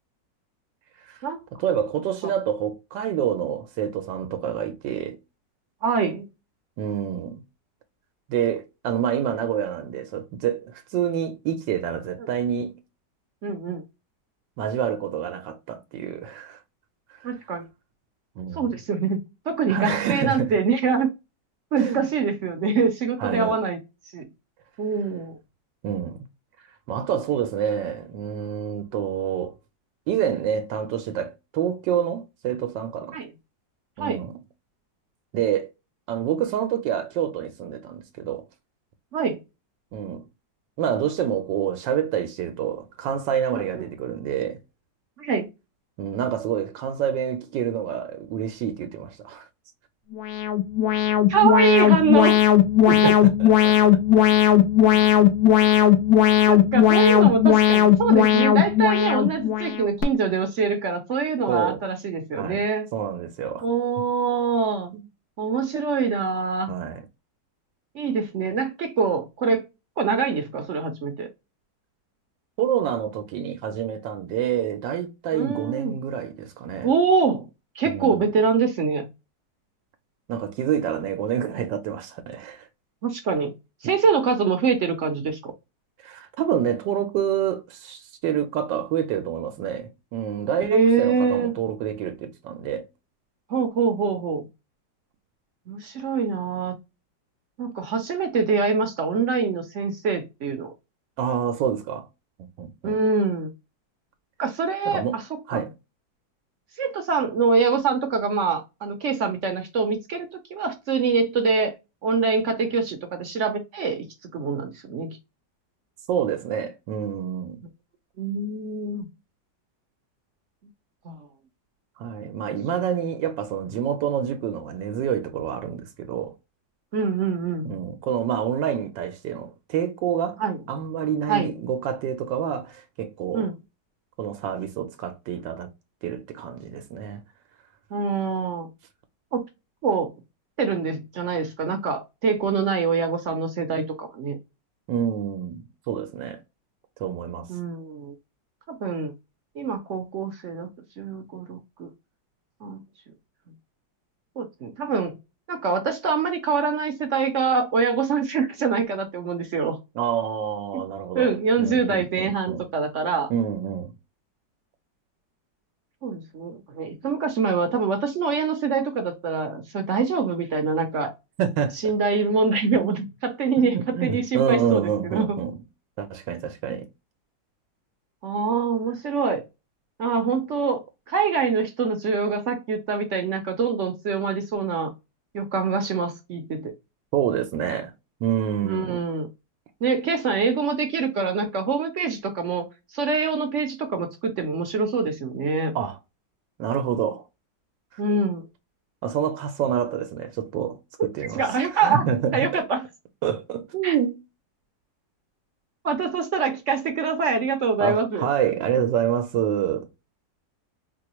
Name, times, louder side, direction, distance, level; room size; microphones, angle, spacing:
voice 1, 1.6-5.2 6.8-7.4 8.3-12.8 14.6-16.6 17.2-17.3 18.4-18.8 19.7-20.5 21.8-22.1 23.2-23.5 25.8-26.3 26.9-29.6 30.1-33.2 34.0-34.4 35.3-35.7 36.1-38.4 39.9-40.2 40.8-44.6 46.0-49.4 52.9-53.9 54.2-54.3 54.6-55.1 61.5-61.8 62.4-62.6 62.9-63.6 64.9-65.0 66.7-67.0 72.6-76.9 77.8-78.3 80.3-82.7 83.8-84.0 86.0-92.9 101.2-102.1 102.6-103.0 104.9-105.2 105.5-105.7 116.1-117.6 122.0-126.3 127.6-130.4 130.7-133.5 134.2-135.7 136.0-137.2 144.9-146.4 147.0-147.5 160.0-161.3 161.6-162.7 163.3-163.9 171.4-171.8 172.8-173.0 173.6-175.6 176.0-176.9 187.1-187.9 188.2-189.0 195.7-196.0 196.6-197.3 199.0-202.6 203.2-204.2 207.8-209.9, right 9 dB, 90° right, 1.3 m, -27 dB
voice 2, 5.8-6.3 13.4-13.8 17.2-17.7 18.5-21.1 21.7-23.8 24.1-24.2 24.8-25.4 33.1-33.3 34.0-34.2 39.1-39.4 43.5-43.9 45.2-45.5 51.3-52.3 52.9-53.1 55.8-55.9 56.5-62.9 63.6-64.9 65.4-66.7 67.9-69.6 70.0-71.3 75.3-75.9 76.8-77.5 77.8-79.1 83.0-83.5 83.8-85.5 90.6-91.5 93.5-94.5 95.7-96.8 97.6-100.7 102.8-103.5 104.4-105.6 106.8-111.7 112.0-115.2 118.2-119.1 121.0-121.3 126.9-127.8 130.4-130.6 131.3-131.6 133.3-133.5 137.9-138.7 139.3-139.4 139.8-140.1 140.6-144.4 147.5-148.1 148.7-149.1 149.6-150.7 151.0-151.9 152.6-152.8 154.4-155.1 155.5-159.8 160.7-160.8 161.1-163.3 166.0-171.1 171.8-175.4 178.2-179.4 180.0-180.8 181.1-184.9 185.3-186.7 188.6-189.3 189.8-195.8 198.0-198.4 201.0-201.1 201.3-202.0 202.3-202.9 203.8-204.0 205.8-208.3, right 5 dB, 65° right, 0.7 m, -24 dB
Alarm, 50.1-60.0, left 11 dB, 85° left, 1.3 m, -17 dB
4.6 x 2.2 x 2.9 m
omnidirectional pair, 1.9 m